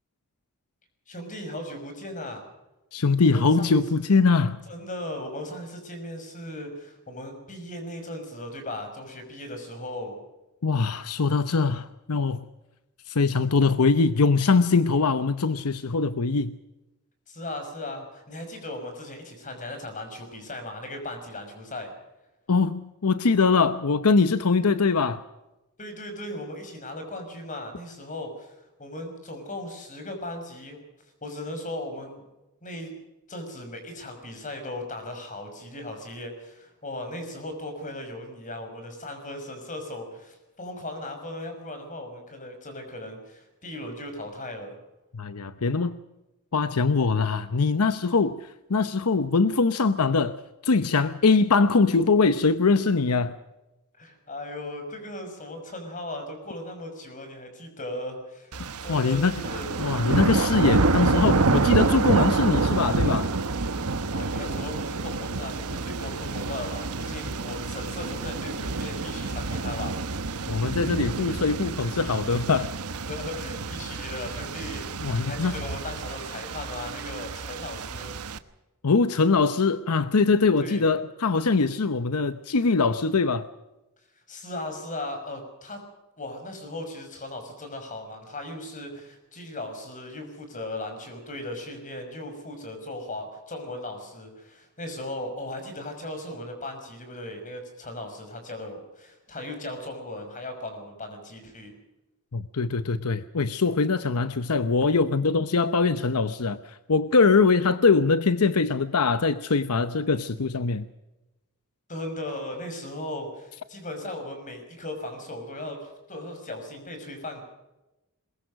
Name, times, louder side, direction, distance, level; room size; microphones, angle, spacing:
voice 1, 1.1-2.4 3.2-3.8 4.7-10.2 17.3-21.9 25.8-30.8 31.2-32.2 32.6-32.9 33.3-44.8 54.0-59.7 64.1-69.9 73.0-78.2 80.6-80.9 84.3-85.8 86.2-101.7 111.9-117.4, left 1 dB, 35° left, 5.9 m, -37 dB
voice 2, 2.9-4.6 10.6-12.5 13.1-16.6 22.5-25.2 45.1-46.0 46.5-50.4 50.6-53.4 58.9-59.4 59.8-63.3 70.5-72.7 75.0-75.6 78.8-83.5 102.3-110.9, left 4 dB, 80° left, 0.8 m, -22 dB
sound 1, 58.5-78.4, right 3 dB, 80° right, 1.2 m, -28 dB
22.0 x 21.5 x 6.4 m
head